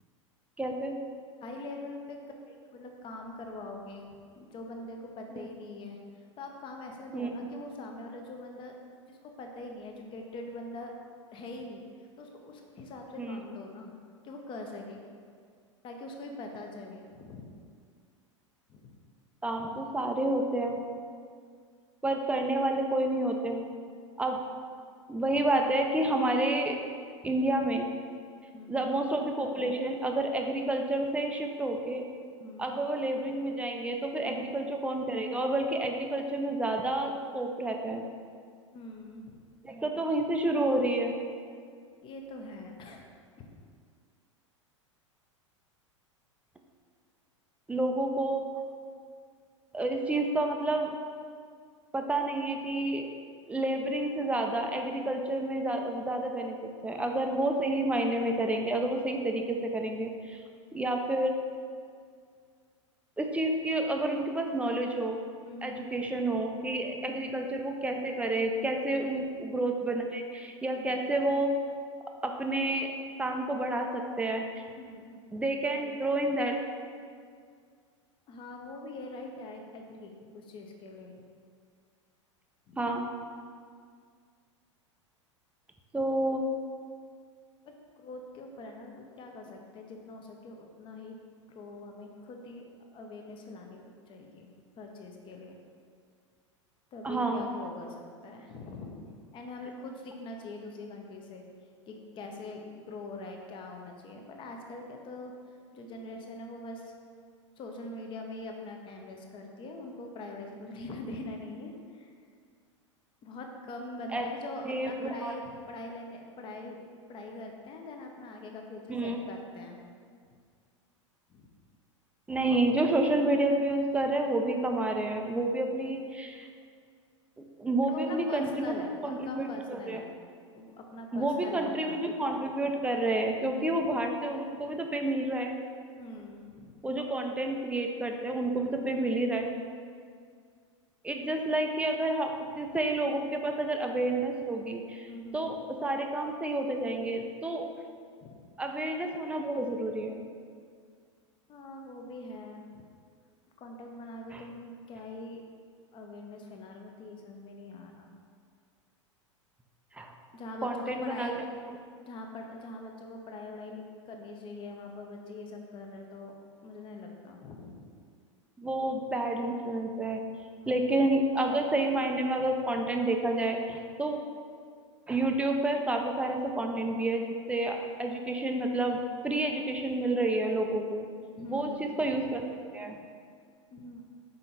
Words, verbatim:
कैसे? High level पे कभी मतलब काम करवाओगे जो बंदे को पता ही नहीं है, तो आप काम ऐसा दो ना कि हम्म। वो सामने वाला जो बंदा जिसको पता ही नहीं है, एजुकेटेड बंदा है ही नहीं, तो उसको उस हिसाब से काम दो हम्म। ना कि वो कर सके, ताकि उसको भी पता चले। काम तो सारे होते हैं पर करने वाले कोई नहीं होते। अब वही बात है कि हमारे इंडिया में हम्म। मोस्ट ऑफ द पॉपुलेशन अगर एग्रीकल्चर से शिफ्ट होके अगर वो हम्म। लेबरिंग में जाएंगे तो फिर एग्रीकल्चर कौन करेगा, और बल्कि एग्रीकल्चर में ज्यादा स्कोप रहता है। हम्म। दिक्कत तो वहीं से शुरू हो रही है। ये तो है। लोगों को इस चीज का मतलब पता नहीं है कि लेबरिंग से ज्यादा एग्रीकल्चर में ज्या- ज्यादा बेनिफिट्स है, अगर वो सही मायने में करेंगे, अगर वो सही तरीके से करेंगे, या फिर इस चीज की अगर उनके पास नॉलेज हो, हम्म। एजुकेशन हो कि एग्रीकल्चर वो कैसे करे, कैसे ग्रोथ बनाए, या कैसे वो अपने काम को बढ़ा सकते हैं, हम्म। They can grow in that. हाँ, वो भी है, राइट, आई एग्री उस चीज के लिए। हाँ। तो पर ग्रोथ के ऊपर है ना, तो क्या कर सकते हैं, जितना हो सके उतना ही ग्रो हमें खुद ही अवेयरनेस फैलानी चाहिए हर चीज़ के लिए, तभी इंडिया हाँ। ग्रो कर सकता है। एंड हमें खुद सीखना चाहिए दूसरी कंट्री से कि कैसे ग्रो हो रहा है, क्या होना चाहिए। बट आजकल के तो जो जनरेशन है वो बस सोशल मीडिया में ही अपना टाइम वेस्ट करती है, उनको पढ़ाई वढ़ाई से कुछ लेना देना नहीं है। बहुत कम बंदे हैं जो ऐसे अपना पढ़ाई बहुत। पढ़ाई लेने पढ़ाई पढ़ाई करते हैं, देन अपना आगे का फ्यूचर सेट हम्म। करते हैं। नहीं, जो सोशल मीडिया पे यूज कर रहे हैं वो भी कमा रहे हैं, वो भी अपनी वो बट वो भी अपना अपनी कंट्री को पर्सनल है, उनका कंट्रीब्यूट कर पर्सनल रहे है, हैं। वो अपना वो भी पर्सनल है कंट्री उनका। में भी कंट्रीब्यूट कर रहे हैं क्योंकि वो बाहर से उनको भी तो पे मिल रहा है। हम्म। वो जो कंटेंट क्रिएट करते हैं उनको भी तो पे मिल ही रहा है। इट जस्ट लाइक कि अगर हम सही लोगों के पास अगर अवेयरनेस होगी तो हम्म। सारे काम सही होते जाएंगे। तो अवेयरनेस होना बहुत जरूरी है। हाँ, वो भी है। कंटेंट बना के तुम क्या ही अवेयरनेस फैला रहे हो, तो ये समझ में नहीं आ रहा। जहाँ बच्चों को कंटेंट बना पढ़ाई के जहाँ पढ़ जहाँ बच्चों को पढ़ाई वढ़ाई नहीं करनी चाहिए, वहाँ पर बच्चे ये सब कर रहे हैं, तो मुझे नहीं लगता। वो बैड इन्फ्लुएंस है। लेकिन अगर सही मायने में अगर कंटेंट देखा जाए तो यूट्यूब पे काफी सारे ऐसे कंटेंट भी है जिससे एजुकेशन मतलब फ्री एजुकेशन मिल रही है लोगों को। वो उस चीज का हम्म। यूज कर सकते हैं। हम्म।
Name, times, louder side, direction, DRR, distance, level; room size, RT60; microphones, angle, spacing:
voice 1, 0.6-1.0 5.4-5.5 7.1-7.5 13.2-13.4 19.4-20.8 22.0-23.6 24.2-24.4 25.1-26.8 27.2-27.9 28.7-32.1 32.6-38.0 39.6-41.2 47.7-48.4 49.7-50.9 51.9-53.1 53.5-56.6 56.8-60.4 60.7-61.3 63.2-65.2 65.6-71.5 72.2-72.9 73.2-74.4 75.3-76.5 82.8-83.1 85.9-86.4 97.0-97.5 114.1-114.3 114.7-115.3 118.9-119.2 122.3-126.5 127.6-128.7 129.0-130.0 131.1-135.5 136.8-139.5 141.0-142.3 142.6-145.1 145.3-147.7 148.6-150.2 154.3-154.4 160.0-160.1 160.6-161.3 168.6-170.2 170.7-174.2 175.1-181.0 181.5-182.4 182.7-183.0, right 1 dB, 10° right, 3 dB, 0.5 m, -29 dB
voice 2, 1.4-2.2 2.5-4.1 4.4-6.0 6.4-8.7 9.1-10.9 11.3-11.8 12.2-13.9 14.2-15.0 15.8-17.5 18.7-19.0 28.5-29.0 32.4-32.7 34.2-34.5 38.7-39.3 42.0-43.1 43.4-43.5 65.4-65.9 67.0-67.2 68.9-69.1 70.7-71.0 74.8-75.1 78.3-81.2 82.7-82.8 87.6-91.2 91.5-92.6 92.9-95.6 96.9-101.4 101.9-105.3 105.7-106.9 107.6-112.1 113.2-116.8 117.1-119.8 121.3-121.5 127.8-130.1 130.5-132.0 133.5-133.8 136.0-136.7 138.6-138.9 145.1-145.5 148.2-148.4 151.5-152.8 153.6-155.4 155.9-158.1 160.3-161.4 162.0-166.3 166.6-167.8 170.6-170.8 172.8-172.9 181.4-182.3 183.7-184.0, left 2 dB, 30° left, 2 dB, 0.8 m, -43 dB
5.5 x 4.6 x 4.0 m, 2.1 s
figure-of-eight pair, 90°, 16 cm